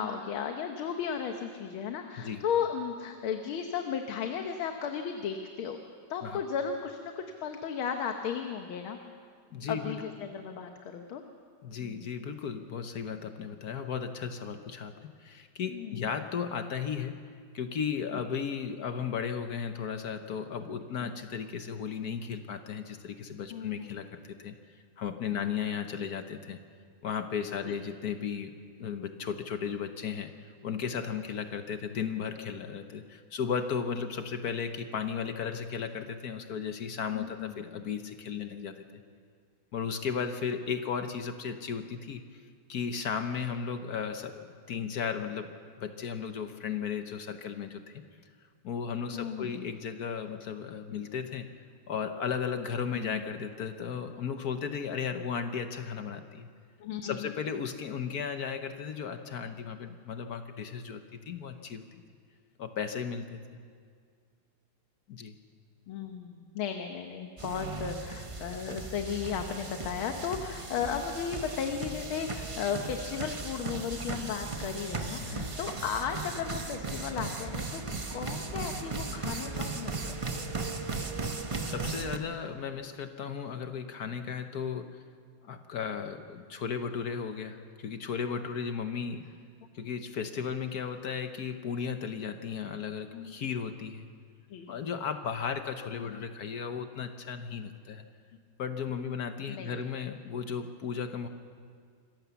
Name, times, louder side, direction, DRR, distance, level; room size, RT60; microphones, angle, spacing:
voice 1, 0.0-5.8 6.1-9.0 9.7-11.2 11.8-12.1 15.7-16.0 21.0-21.1 23.5-23.9 25.3-25.6 27.6-27.7 37.1-37.5 49.1-49.6 53.0-53.2 56.8-57.3 65.9-77.8 78.1-80.5 93.1-93.4 94.5-94.8 95.9-96.2 99.5-99.8, left 7 dB, 85° left, 5 dB, 1.9 m, -35 dB
voice 2, 9.5-10.0 11.6-17.2 17.5-24.5 25.0-26.6 27.0-28.5 28.8-39.0 39.7-42.4 42.7-48.0 48.6-51.5 51.9-56.5 57.0-61.8 62.6-63.6 65.1-65.4 75.2-75.5 81.6-85.0 85.4-89.3 89.7-94.1 94.7-98.1 98.6-101.3, left 6 dB, 60° left, 8 dB, 1.2 m, -35 dB
sound 1, 67.4-82.2, right 3 dB, 60° right, 0.3 m, -37 dB
26.0 x 14.5 x 7.0 m, 2.1 s
omnidirectional pair, 2.2 m